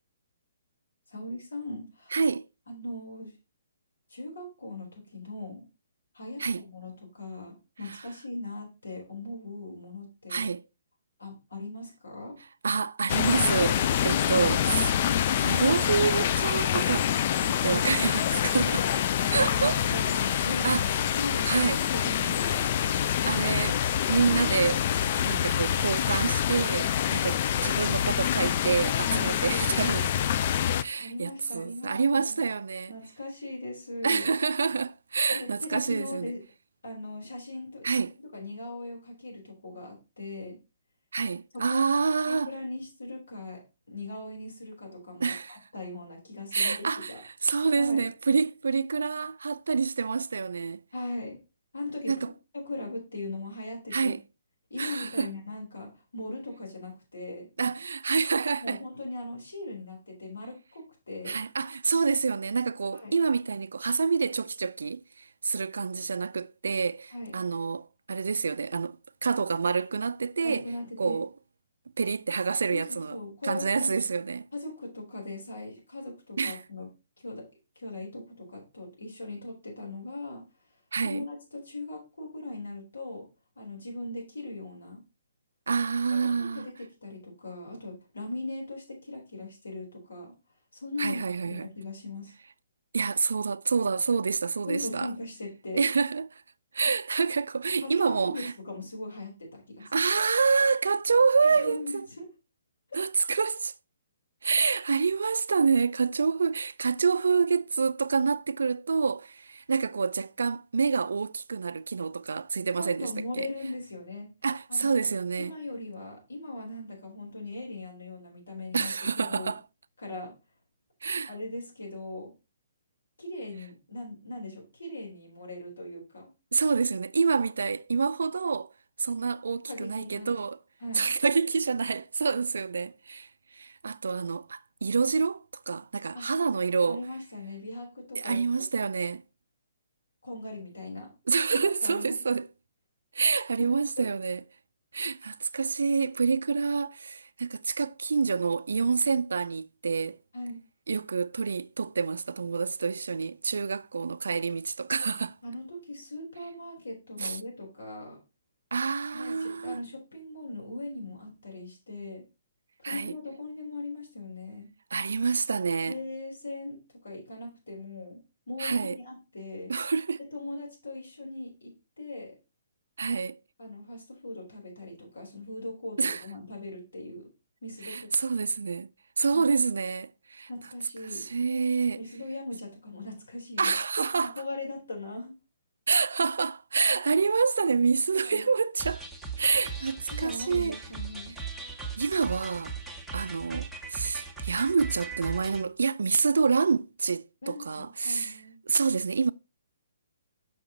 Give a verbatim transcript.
沙織さん、はい。あの、中学校の時の流行っはい。たものとか、懐かしいなって思うものって、はい。あ、ありますか？あ、あります。えっと、記憶にめっちゃあるのって何ですか？あ、はい。あれ、みんなで、なんかこう、交換して、こう、自分のこと書いて集めて食べるありやました、ありつ、あました。りましたよね。懐かしいです。あの、懐かしい手のひですよね。らで、あの、写真と、写はい。真とか似顔絵を描けるとこがあって、はい。そこを天ぷあらにするか、似顔絵にするかとかもあったような気がするんであ、あ、すが。そうですね。はい。プリ、プリクラ貼ったりしてましたよね。はい。あの時、なんか、ファントクラブっていうのも流行ってて、はい。今みたいななんか、盛るとかじゃなくて、あ、はいはいはい。もう本当にあの、シールになってて、丸っこくて、はい。あ、そうですよね。なんかこう、はい。今みたいにこう、ハサミでチョキチョキする感じじゃなくって、はい。あの、あれですよね。あの、角が丸くなって丸くなって、てて、こう、ペリって剥がせるそうやつのそうそう、これを感じのやつですよね。家族とかで最、家族とか、その、兄弟、兄弟いとことかと一緒に撮ってたのが、友はい。達と中学校ぐらいになると、あの、自分で切るような、それがポッと出てあきたりとか、あとラミネートしてキラキラしてるとか、そんなあ、はいのがあっはいはいはい。たような気がします。いや、そうだ、そうだ、そうでした、そうどんどん進でした。化してっいや、て、なんかこう、花鳥風今も、月とかもすごい流行ってた気があする。ー、花鳥花鳥風月。風月。懐かしい。ありましたね。花鳥風、花鳥風月とかなってくると、なんかこう若干目が大きくなる機能とかついてませんでちょっとしたっけ？盛れるんですよね。あ、そうですよあの、今ね。よりは、今はなんだか本当にエイリアンのような見た目になってしまうから、あれですけど、綺麗に、なん、なんでしょう、綺麗に盛れるというか、そうですよね。今みたい、今ほどそんな大き過くない激な、けど、はい。過激じゃない。そうですよね。あとあの、あ色白とか、なんかあ、肌のあり色ましたね。美白とか、ありましたよね。こんがりみたいな。あります、あそうです、そうります。です。ありましたよね。懐かしい。プリクラ、なんか近く近所のイオンセンターに行って、はい。よく撮り、撮ってました。友達と一緒に。中学校の帰り道とか。あの時スーパーマーケットの上とか、ね、ちあのショあッピングモールの上にもあったりして、プあ、リクラはい。どこにでもありましたよね。ありましたね。ゲーセンとか行かなくても、モールはい。にあって、で、友達と一緒に行って、はい。あの、ファストフード食べたりとか、そのフードコートでご飯食べるっていうミスドとか、そうですね。そうではい。すね。懐かし懐かしい。い。ミスドヤムチャとかも懐かしいです。憧れだったな。ありましたね。ミスドヤムはい。チャ。懐か今ないですしい。かね。今は、あの、ヤムチャって名前の、いや、ミスドランチランチ、とか、はいはい。そうですね。今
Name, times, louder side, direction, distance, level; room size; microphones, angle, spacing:
voice 1, 1.1-2.2 2.7-3.3 4.1-5.6 6.1-10.5 11.2-12.4 17.4-17.6 19.2-23.5 29.1-29.4 31.0-32.4 32.9-34.3 35.3-36.4 36.8-38.0 38.3-40.6 41.5-41.9 42.3-43.6 43.9-47.2 47.8-48.1 50.9-51.4 51.7-52.2 52.5-54.2 54.7-57.5 58.6-61.4 62.9-63.1 67.1-67.4 70.4-71.2 72.7-74.0 74.5-76.9 77.2-77.5 77.8-80.4 81.0-83.3 83.6-85.0 86.5-90.3 90.7-92.3 94.7-95.9 97.8-99.9 101.4-102.3 112.8-114.3 114.7-115.1 115.4-119.5 120.0-120.3 121.3-122.3 123.2-126.3 129.7-130.3 130.8-131.1 136.1-136.3 136.8-138.4 140.2-141.1 141.5-142.2 143.6-144.1 150.3-150.6 155.4-158.2 159.1-162.2 162.9-164.7 165.9-166.8 167.0-168.2 168.5-169.7 170.2-172.4 173.6-177.3 177.6-178.1 179.3-179.5 180.5-181.3 182.0-183.7 184.2-185.3 188.3-188.5 190.1-191.3 197.4-198.5, left 2 dB, 85° left, 3.7 m, -39 dB
voice 2, 2.1-2.5 6.4-6.6 10.3-10.6 12.6-15.0 15.4-17.1 17.6-18.9 19.3-19.8 20.6-20.9 21.4-21.8 23.2-23.8 24.1-24.8 25.2-30.2 30.8-33.0 34.0-36.3 37.8-38.1 41.1-42.5 45.2-45.6 46.5-47.1 47.4-50.8 52.1-52.3 53.9-54.2 54.8-55.3 57.6-58.8 61.3-69.0 69.2-70.6 71.0-71.3 72.0-73.2 73.4-74.5 76.4-76.6 80.9-81.3 85.7-86.7 91.0-91.7 92.9-95.1 95.8-96.3 96.7-98.5 99.9-102.1 102.9-103.7 104.4-113.1 113.3-113.5 114.4-115.5 118.7-119.6 121.0-121.3 126.5-128.7 129.0-130.6 130.9-133.3 133.5-137.0 138.2-139.2 141.3-142.5 143.1-144.4 144.9-150.2 150.9-155.3 157.2-157.4 158.7-159.8 162.8-163.1 164.9-166.0 168.6-169.0 169.7-170.2 173.0-173.4 176.0-176.2 177.8-178.9 179.2-180.5 181.0-182.0 183.6-184.4 185.9-189.0 189.4-190.8 192.0-192.7 193.1-198.4 198.7-199.3, right 5 dB, 75° right, 0.3 m, -27 dB
sound 1, 13.1-30.8, left 10 dB, 45° left, 0.4 m, -26 dB
sound 2, 188.8-195.6, right 5 dB, ahead, 1.0 m, -38 dB
5.9 x 5.8 x 3.8 m
hypercardioid pair, 140°, 0 cm